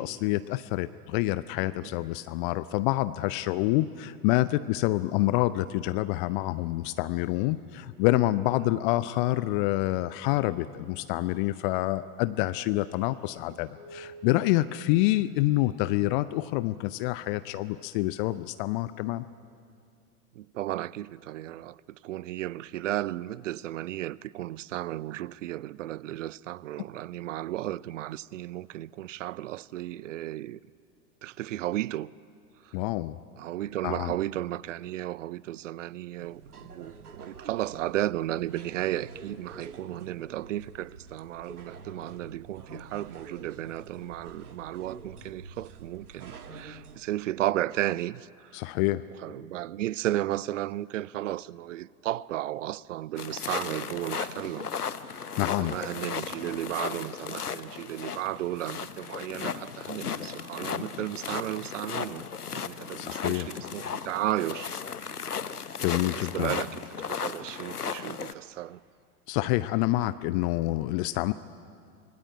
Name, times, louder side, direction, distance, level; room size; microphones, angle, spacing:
voice 1, 0.0-19.3 32.7-33.2 33.8-34.1 48.5-49.0 55.4-55.8 63.0-63.5 65.8-66.6 69.3-71.3, left 17 dB, 35° left, 0.6 m, -27 dB
Keyboard (musical), 13.7-16.7, right 3 dB, 15° right, 7.8 m, -50 dB
voice 2, 20.3-30.6 31.2-32.1 32.6-32.7 33.4-48.6 49.2-54.7 55.6-62.2 62.5-64.8 65.1-65.2 66.0-68.8, right 14 dB, 55° right, 0.6 m, -34 dB
sound 1, 36.2-47.0, right 4 dB, 80° right, 1.6 m, -47 dB
sound 2, 53.2-68.3, left 6 dB, 85° left, 0.9 m, -36 dB
24.5 x 19.5 x 8.7 m
figure-of-eight pair, 90°, 45 cm